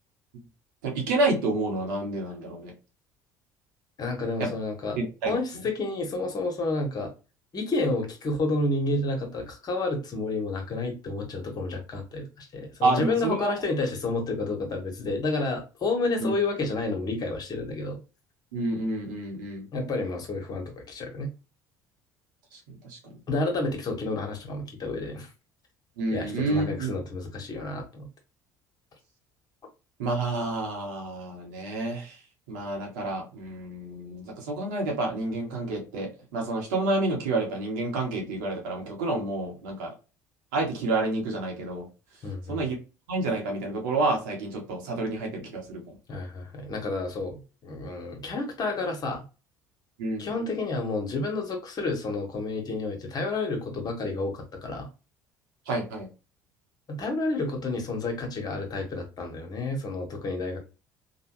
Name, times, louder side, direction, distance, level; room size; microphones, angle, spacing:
voice 1, 0.8-2.7 4.4-4.5 5.0-5.3 12.8-13.6 16.2-16.3 18.5-19.7 22.5-23.2 26.0-26.9 30.0-32.2 32.5-39.9 40.5-41.9 42.5-42.8 43.1-45.9 50.0-50.3 55.7-56.1, right 2 dB, 75° right, 1.0 m, -29 dB
voice 2, 4.0-5.0 5.3-7.1 7.5-18.0 19.7-21.3 23.3-25.3 26.1-28.1 42.2-42.6 46.1-49.2 50.2-54.9 56.9-60.6, left 2 dB, 40° left, 1.2 m, -30 dB
2.9 x 2.3 x 3.0 m
hypercardioid pair, 60°, 10 cm